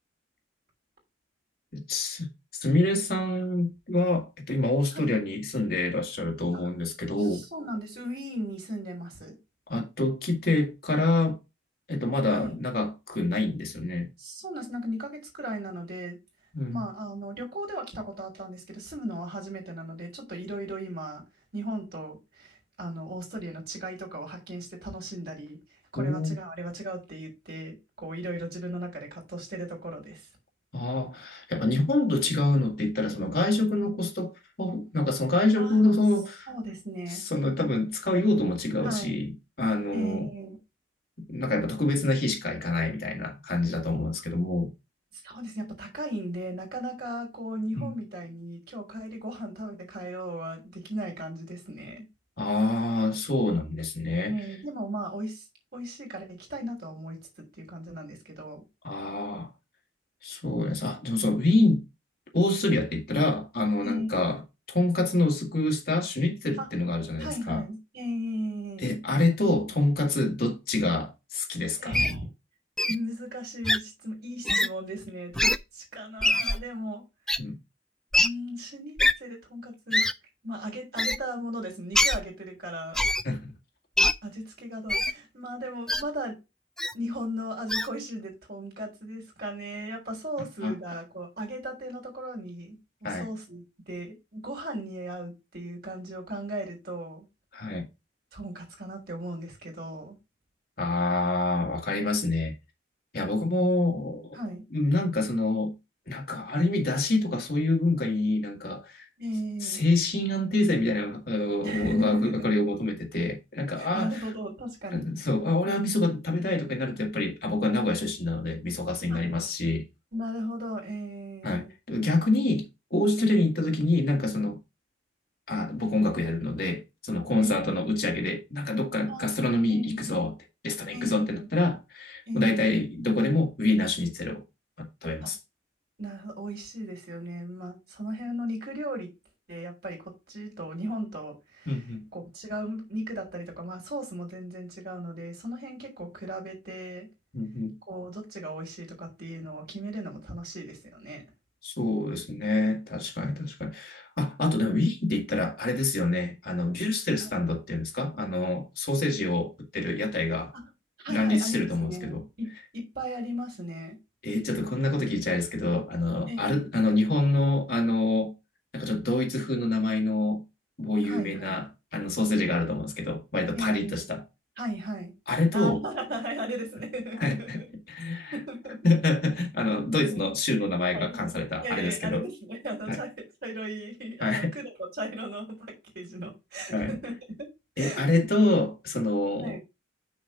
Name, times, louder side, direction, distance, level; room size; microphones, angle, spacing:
voice 1, 1.7-2.3 2.5-7.4 9.7-11.4 11.9-14.1 16.5-16.8 26.0-26.4 30.7-34.3 34.6-36.5 37.1-39.3 39.6-40.3 41.3-44.7 47.8-47.9 52.4-54.4 58.8-59.5 60.2-61.8 62.3-64.4 64.7-67.6 68.8-72.0 77.4-77.6 83.2-83.5 90.6-90.7 93.0-93.3 97.5-97.9 100.8-102.5 103.1-104.4 104.7-105.8 106.1-109.1 109.6-114.1 114.9-119.9 121.4-124.6 125.5-130.3 130.6-134.4 134.8-135.4 141.7-142.1 147.3-147.8 151.6-160.5 161.1-162.2 164.2-168.3 168.7-170.4 170.8-174.2 175.3-175.8 177.2-177.6 177.9-178.4 178.8-182.2 182.9-183.0 184.2-184.5 186.7-186.9 187.8-189.6, left 2 dB, 55° left, 1.9 m, -27 dB
voice 2, 7.3-9.4 12.3-12.6 14.2-16.2 16.7-21.2 21.5-25.6 25.9-30.3 35.6-35.9 36.5-37.2 38.8-39.2 39.9-40.6 45.2-52.0 54.3-55.5 55.7-58.6 63.8-64.3 66.6-66.7 67.2-68.9 71.8-72.3 72.8-77.0 78.2-80.1 80.4-83.0 84.2-86.4 86.9-97.3 98.3-100.2 104.3-104.6 109.2-109.8 111.6-112.4 113.8-115.1 119.1-119.3 120.1-121.7 123.2-123.7 127.4-127.8 129.1-130.2 130.9-131.5 132.3-132.7 135.2-135.3 136.0-139.1 139.5-141.8 142.1-147.1 147.9-151.2 157.2-157.3 160.5-160.7 161.0-164.0 166.3-166.7 171.0-171.6 173.5-174.1 174.6-175.1 175.5-177.7 178.3-178.9 179.8-180.2 180.9-181.3 181.6-187.2 187.8-188.1 189.4-189.6, equal, 55° right, 3.5 m, -36 dB
Wild animals, 71.9-72.1 72.8-73.0 73.6-73.8 74.5-74.7 75.3-75.6 76.2-76.6 77.3-77.4 78.1-78.3 79.0-79.1 79.9-80.1 81.0-81.2 81.9-82.2 82.9-83.2 84.0-84.1 84.9-85.1 85.9-86.0 86.8-86.9 87.7-87.9, left 1 dB, 5° left, 0.3 m, -23 dB
6.2 x 4.3 x 5.5 m
head